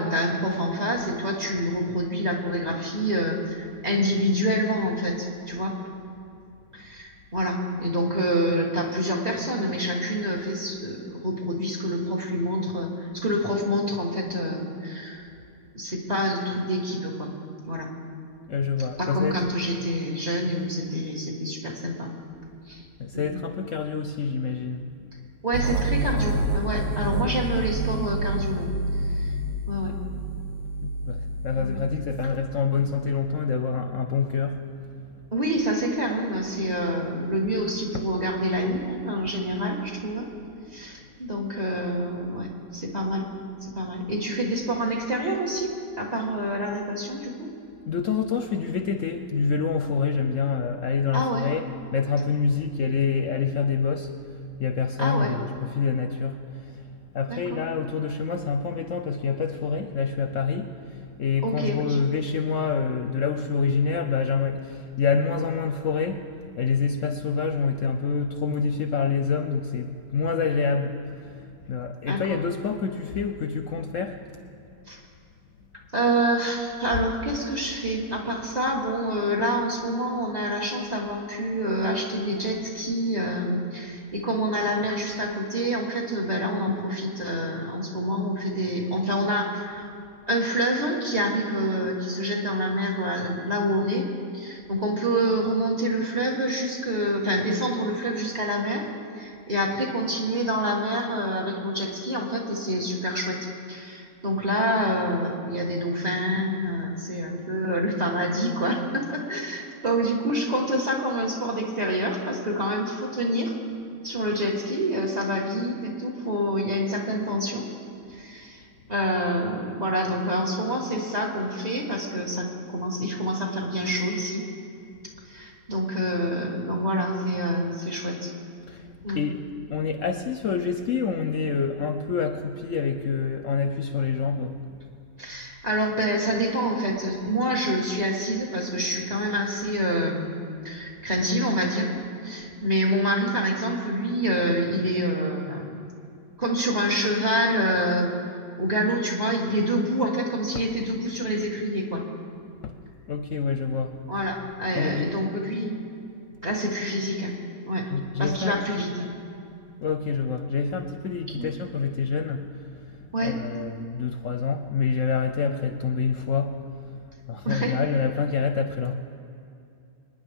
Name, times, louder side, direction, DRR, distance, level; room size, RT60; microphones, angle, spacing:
voice 1, 0.0-5.7 6.7-15.3 15.7-17.3 17.7-17.9 19.0-22.1 22.7-22.8 23.1-23.3 25.4-28.7 29.2-29.3 29.7-29.9 31.6-31.8 35.3-40.3 40.7-43.3 43.6-47.5 51.1-51.5 55.0-55.4 57.3-57.6 61.4-62.0 72.0-72.4 74.9-75.0 75.9-89.9 90.3-94.1 94.3-98.9 99.2-103.4 103.7-113.5 114.0-117.7 118.1-118.6 118.9-124.4 125.3-128.3 129.0-129.2 135.2-145.8 146.4-148.1 148.6-152.0 154.1-155.8 156.4-157.3 157.6-157.9 158.2-159.1 161.3-161.5 163.1-163.4 167.4-167.8, equal, 25° right, -1 dB, 1.6 m, -27 dB
voice 2, 18.5-19.5 23.0-24.8 30.8-34.6 37.9-38.1 47.9-54.1 54.6-56.3 57.1-66.2 66.6-71.0 71.7-74.2 128.7-128.8 129.1-129.4 129.7-134.6 150.5-150.7 152.6-152.7 153.1-153.9 154.7-155.2 157.9-158.6 159.8-162.4 163.2-166.6 167.3-168.9, left 5 dB, 65° left, 7 dB, 0.9 m, -26 dB
sound 1, 25.5-32.3, right 1 dB, 90° right, 1.4 m, -28 dB
27.0 x 10.0 x 3.6 m, 2.5 s
omnidirectional pair, 1.7 m